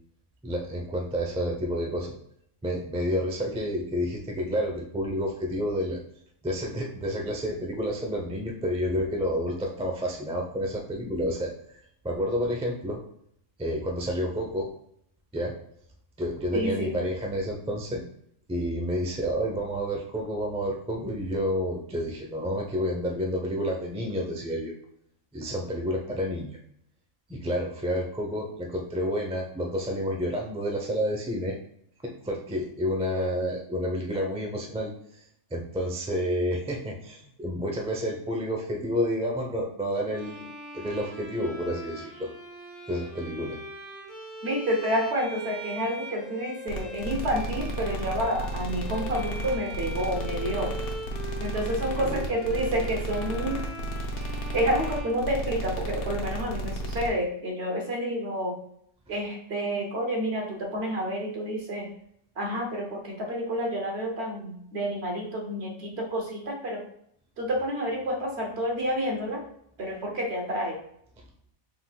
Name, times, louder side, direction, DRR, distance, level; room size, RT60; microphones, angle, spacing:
voice 1, 0.4-2.1 2.6-6.0 6.4-11.8 12.0-13.0 13.6-14.7 15.3-15.5 16.2-18.0 18.5-24.7 25.3-26.6 27.3-31.6 32.0-35.2 35.5-40.4 40.7-42.3 42.9-43.6 52.0-52.2, equal, 10° right, 1 dB, 0.3 m, -30 dB
voice 2, 16.5-17.0 44.4-50.8 51.4-53.6 54.5-58.6 59.1-61.9 62.4-66.8 67.4-69.4 69.8-70.8, equal, 50° right, 1 dB, 1.1 m, -29 dB
Bowed string instrument, 40.1-55.9, right 1 dB, 35° left, 1.7 m, -41 dB
sound 1, 46.7-57.1, right 1 dB, 90° left, 1.4 m, -33 dB
5.8 x 3.7 x 2.3 m, 0.70 s
omnidirectional pair, 1.5 m